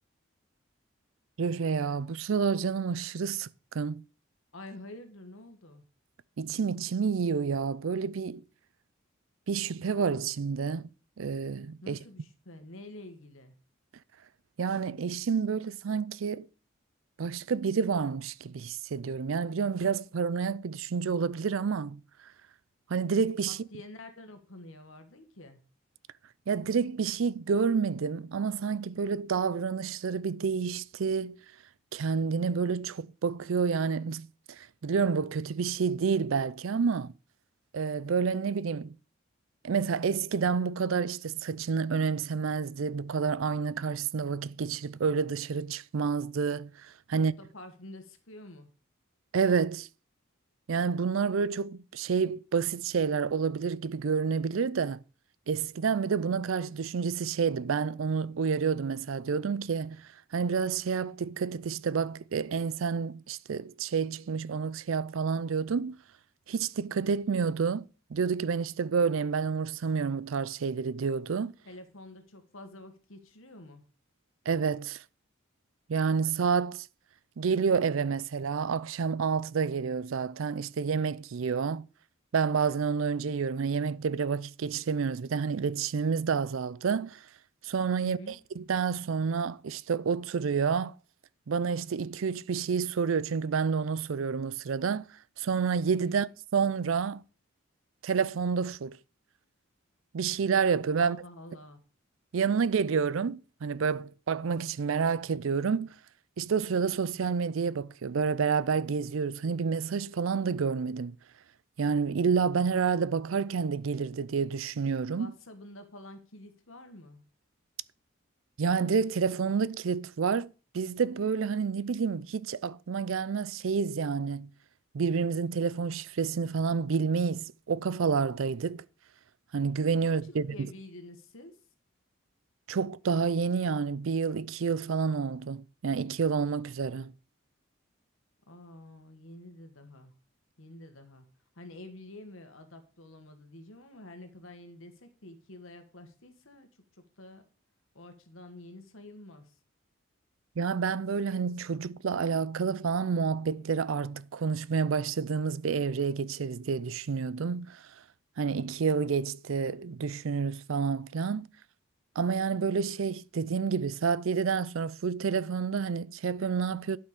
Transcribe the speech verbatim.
Zühre ya bu sıralar canım aşırı sıkkın. Ay hayırdır ne oldu? İçim içimi yiyor ya. Böyle bir bir şüphe var içimde. Ee, eş- Nasıl bir şüphe? Neyle ilgili? Yani eşim böyle sanki başka biri varmış gibi hissediyorum. Yani biliyorum biraz paranoyak bir düşünce olabilir ama hani direkt bir şey Pat diye nereden o kanıya vardın ki? ya direkt bir şey görmedim ama sanki böyle davranışları bir değişti. Kendine böyle çok bakıyor yani biliyorum bu kötü bir şey değil belki ama e, böyle ne bileyim. Mesela eskiden bu kadar işte saçını önemsemezdi, bu kadar ayna karşısında vakit geçirip öyle dışarı çıkmazdı. Hani Çok da parfümde sıkıyor mu? evet, yani bunlar böyle çok şey basit şeyler olabilir gibi görünebilir de eskiden bir de buna karşı düşüncesi şeydi. Ben onu uyarıyordum mesela, diyordum ki hani biraz şey yap, dikkat et, işte bak e, ensen işte şey çıkmış, onu şey yap falan diyordum. Hiç dikkat etmiyordu. Diyordu ki ben işte böyleyim, ben umursamıyorum bu tarz şeyleri diyordu. Telefonda çok fazla vakit geçiriyor mu? Evet. Yani saat geliyor eve, mesela akşam altıda geliyor, zaten işte yemek yiyor. Ben bazen ondan önce yiyorum. Hani yemekte bile vakit geçiremiyoruz. Bir de hani iletişimimiz de azaldı. Sonra Hı hı. yemeği yedikten sonra işte oturuyor. Bana işte iki üç bir şey soruyor. Çünkü ben de ona soruyorum o sırada. Sonra yediden sonra telefonda full. Bir şeyler yapıyor. Ben Allah Allah. yanına geliyorum. Hani böyle bakmak için, merak ediyorum. İşte o sırada sosyal medyaya bakıyor. Böyle beraber geziyoruz. Hani bir mesaj falan da görmedim. Yani illa ben herhalde bakarken de gelirdi diye düşünüyorum. WhatsApp'ında falan kilit var mı? Yani direkt telefonumda kilit var. Biz de böyle hani ne bileyim, hiç aklıma gelmez şeyiz yani. Birbirimizin telefon şifresini falan bilmeyiz. O kafalardaydık. Hani güveniyoruz Kaç yıllık birbirimize. evliydiniz siz? Çok daha yeni, yani bir yıl iki yıl falan oldu. Yani iki yıl olmak üzere. Aa, yeni de daha. Yeni de daha. Hani evliliğe mi adapte olamadı diyeceğim ama her ne kadar yeni desek de iki yıla yaklaştıysa çok çok da o açıdan yeni sayılmaz. Ya ben böyle hani çocukla alakalı falan muhabbetleri artık konuşmaya başladığımız bir evreye geçeriz diye düşünüyordum. Hani iki yıl geçti, düşünürüz falan filan. Ama yani böyle şey, dediğim gibi saat yediden sonra full telefonda, hani şey yapıyorum, ne yapıyor?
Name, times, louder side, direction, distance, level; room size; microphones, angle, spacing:
voice 1, 1.4-3.5 3.7-4.0 6.4-8.4 9.5-10.9 11.2-12.0 14.6-16.5 17.2-22.0 22.9-23.6 26.5-31.4 31.9-37.1 37.7-38.9 39.6-47.3 49.3-49.9 50.7-55.0 55.5-66.0 66.5-67.9 68.1-71.5 74.5-75.0 75.9-76.9 77.4-81.9 82.3-87.2 87.6-88.2 88.6-90.9 91.5-95.1 95.4-96.3 96.5-97.2 98.0-99.0 100.1-101.2 102.3-105.9 106.4-111.2 111.8-115.3 118.6-124.5 124.9-128.8 129.5-130.7 132.7-137.1 150.6-157.8 158.4-161.5 162.2-167.0, right 5 dB, 70° right, 0.4 m, -29 dB
voice 2, 4.5-5.8 11.8-13.6 23.5-25.6 47.1-48.7 71.6-73.8 88.0-88.4 96.1-96.2 101.0-101.8 115.2-117.2 130.0-131.5 138.5-140.1 140.6-141.3 141.6-147.4 147.9-149.5, left 1 dB, 75° left, 1.7 m, -48 dB
11.5 x 5.7 x 5.3 m
head